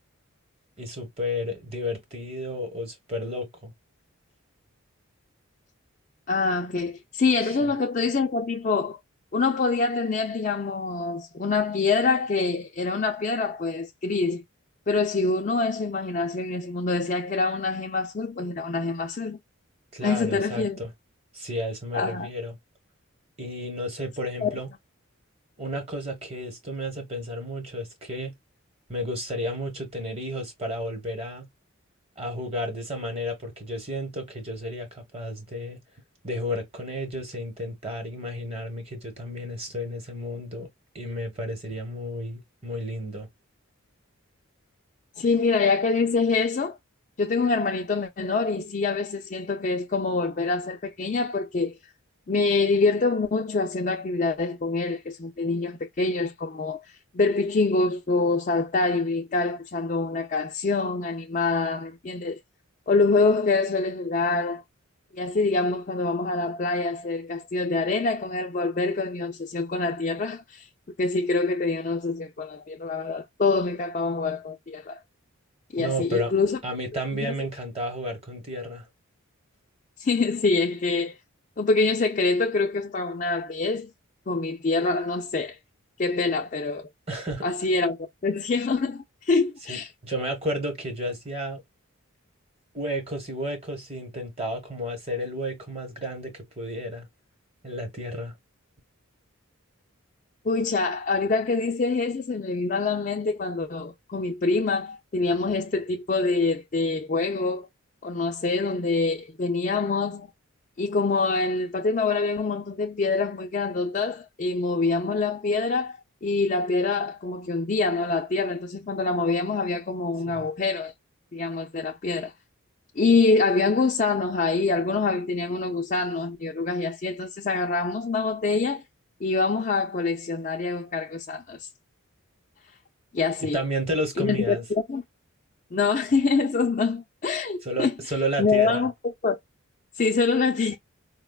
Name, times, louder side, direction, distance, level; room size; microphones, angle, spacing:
voice 1, 0.8-3.7 19.9-20.9 21.3-22.6 23.4-24.7 25.6-28.3 28.9-31.5 32.2-35.8 36.2-40.7 40.9-43.3 75.8-76.3 76.6-78.9 87.1-87.5 89.7-91.6 92.7-97.1 97.6-98.3 120.3-120.5 133.4-134.6 137.6-138.9, equal, 25° right, 1.0 m, -32 dB
voice 2, 6.3-9.0 9.3-14.4 14.9-19.4 20.0-20.8 21.9-22.3 24.4-24.6 45.2-46.8 47.2-51.8 52.3-56.8 57.1-62.4 62.9-64.6 65.1-70.7 71.0-75.0 75.7-76.6 77.1-77.3 80.0-81.2 81.6-83.9 84.3-85.6 86.0-86.8 87.4-88.0 88.2-89.9 100.4-107.7 108.0-110.3 110.8-120.9 121.3-122.3 123.0-128.8 129.2-131.7 133.1-133.6 134.2-135.0 135.7-137.9 138.4-138.9 139.2-139.4 140.0-140.8, left 3 dB, 35° left, 0.4 m, -25 dB
4.6 x 2.2 x 2.2 m
head